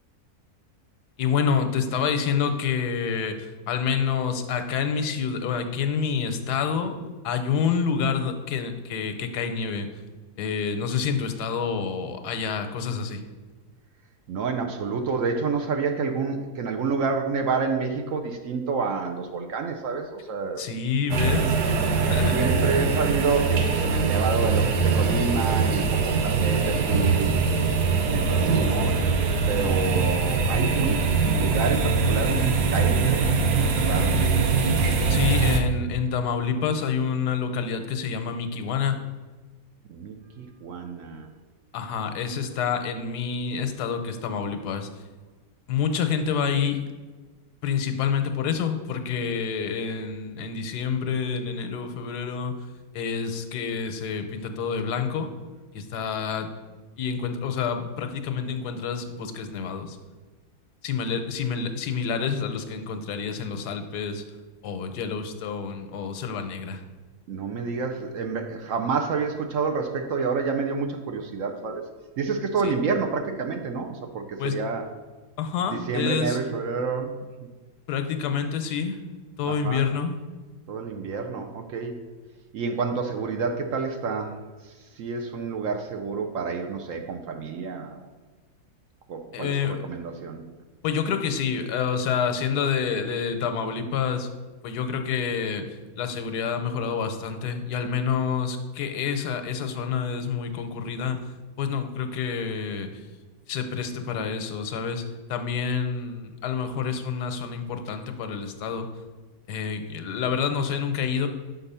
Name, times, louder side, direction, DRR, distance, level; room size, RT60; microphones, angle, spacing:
voice 1, 1.2-7.0 7.2-9.9 10.4-13.2 20.6-21.6 22.1-22.4 35.1-39.0 41.7-44.9 45.7-46.8 47.6-52.5 52.9-55.3 55.7-56.5 57.0-60.0 60.8-64.2 64.6-66.8 72.6-72.7 74.4-74.6 75.4-76.4 77.9-79.0 79.4-80.2 89.3-89.8 90.8-94.3 94.6-95.6 96.0-101.2 101.6-102.9 103.5-105.0 105.3-108.9 109.5-111.3, left 6 dB, 85° left, 7 dB, 1.2 m, -28 dB
voice 2, 14.3-20.6 22.3-27.4 28.0-29.1 29.5-34.4 39.9-41.3 67.3-71.8 72.2-74.8 75.6-77.1 79.5-79.8 80.7-82.0 82.5-84.4 84.6-88.1 89.1-90.5, right 5 dB, 65° right, 4 dB, 0.9 m, -29 dB
sound 1, 21.1-35.6, right 4 dB, 85° right, 1.3 m, -22 dB
5.9 x 4.0 x 5.4 m, 1.3 s
omnidirectional pair, 1.7 m